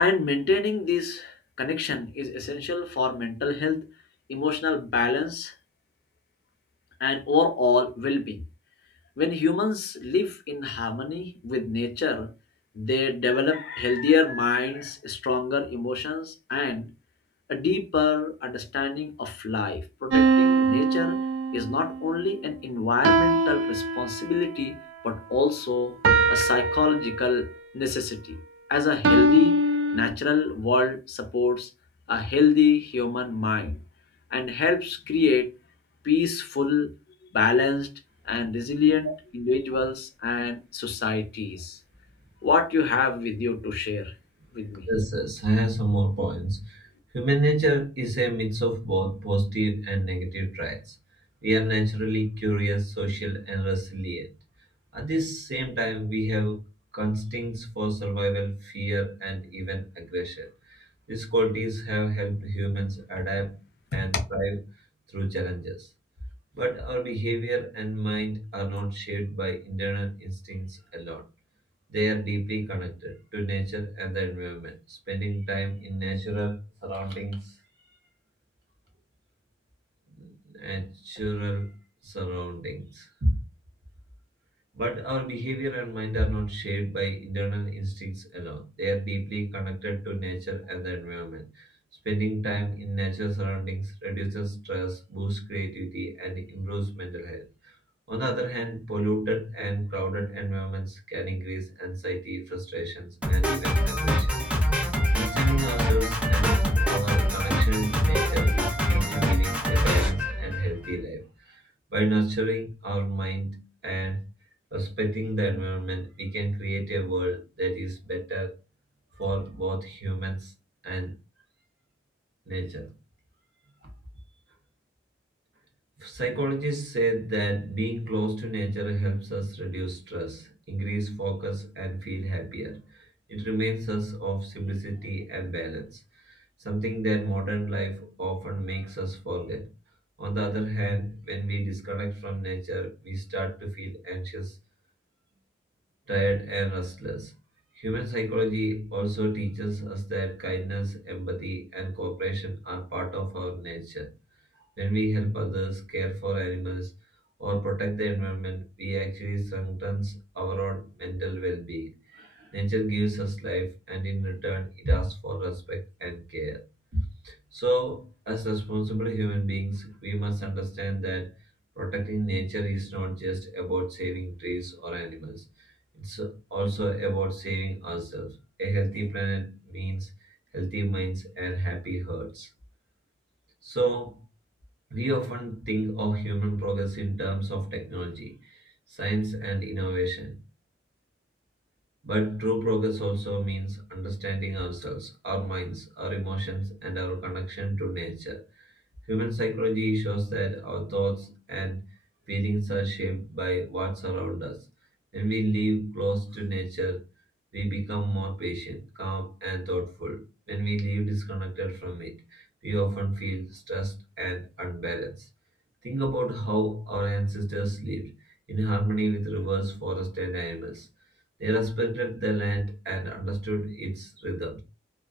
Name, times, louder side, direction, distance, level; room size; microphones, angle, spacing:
voice 1, 0.0-3.8 4.3-5.5 7.0-8.4 9.2-12.3 12.8-16.9 17.5-21.2 21.5-24.8 25.0-25.9 26.3-27.5 27.7-28.4 28.7-29.6 29.9-31.7 32.1-33.8 34.3-35.5 36.0-36.9 37.3-37.9 38.3-39.1 39.3-41.8 42.4-44.1 44.5-44.9, left 5 dB, 55° left, 0.4 m, -25 dB
sound 1, 20.1-21.9 23.0-24.5 26.0-27.6 29.0-30.1, right 2 dB, 85° right, 0.3 m, -22 dB
voice 2, 44.9-51.0 51.4-54.3 54.9-56.6 56.9-63.6 63.9-64.6 65.1-65.9 66.6-71.2 71.9-77.5 80.1-81.8 82.0-83.4 84.7-91.7 92.0-97.8 98.1-104.4 105.1-111.6 111.9-114.2 114.7-118.5 119.2-120.5 120.8-121.2 122.5-122.9 126.0-136.0 136.3-139.7 140.2-144.6 146.1-147.3 147.8-154.1 154.8-156.9 157.4-166.6 166.9-171.3 171.8-175.4 176.0-180.1 180.5-182.5 183.6-184.2 184.9-188.6 188.9-190.4 192.0-198.7 199.1-201.9 202.3-204.6 205.1-207.0 207.5-215.3 215.8-218.1 218.5-220.9 221.4-224.6, right 1 dB, 60° right, 0.8 m, -30 dB
Drum kit, 103.2-111.0, equal, 5° right, 0.4 m, -24 dB
2.3 x 2.3 x 2.4 m
head